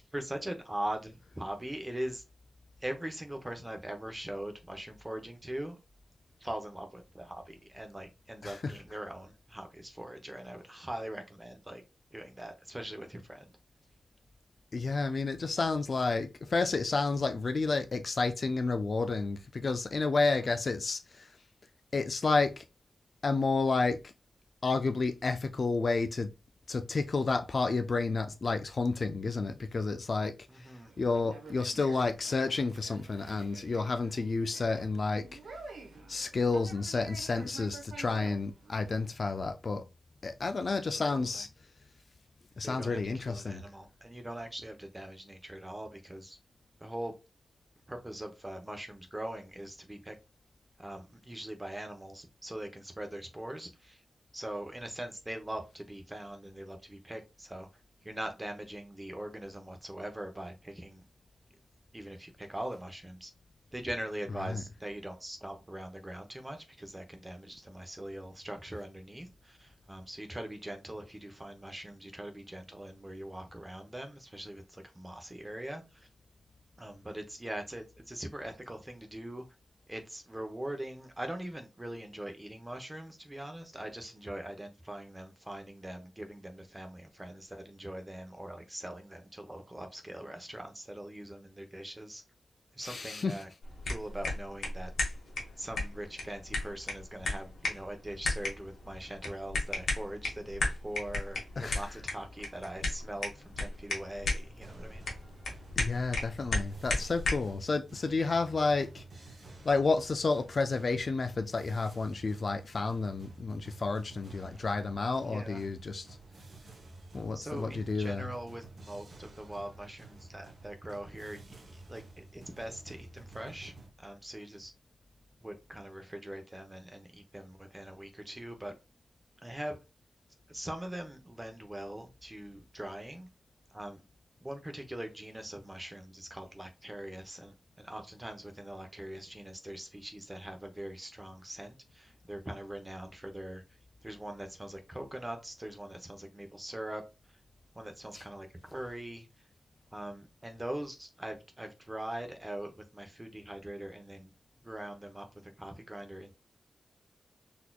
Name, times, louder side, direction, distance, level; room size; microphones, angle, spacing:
voice 1, 0.1-2.2 2.8-5.8 6.4-11.8 12.1-13.5 30.5-30.9 41.1-41.5 42.6-43.0 43.3-46.4 46.8-47.1 47.9-50.1 50.8-54.0 54.3-57.7 58.0-61.1 61.9-63.3 63.7-76.1 76.8-79.4 79.9-92.2 92.7-93.5 93.9-94.9 95.6-105.1 115.2-115.6 117.3-124.7 125.4-128.7 129.4-129.8 130.5-133.3 133.7-134.0 134.4-143.6 144.0-147.0 147.8-149.3 149.9-154.3 154.6-155.3 155.6-156.3, right 1 dB, 15° right, 0.8 m, -42 dB
voice 2, 8.4-8.7 14.7-21.3 21.9-22.6 23.2-24.1 24.6-26.3 26.7-35.4 36.1-39.9 40.2-41.5 42.6-43.6 64.4-64.6 92.8-93.4 101.6-101.9 105.8-109.0 109.6-116.1 117.1-118.3 148.1-148.2, left 3 dB, 50° left, 0.3 m, -31 dB
Conversation, 30.8-39.2, right 3 dB, 85° right, 0.9 m, -50 dB
sound 1, 93.6-107.5, left 2 dB, 90° left, 1.2 m, -36 dB
sound 2, 104.6-123.9, right 2 dB, 60° right, 1.1 m, -51 dB
4.1 x 2.8 x 2.3 m
wide cardioid pair, 110°, 0 cm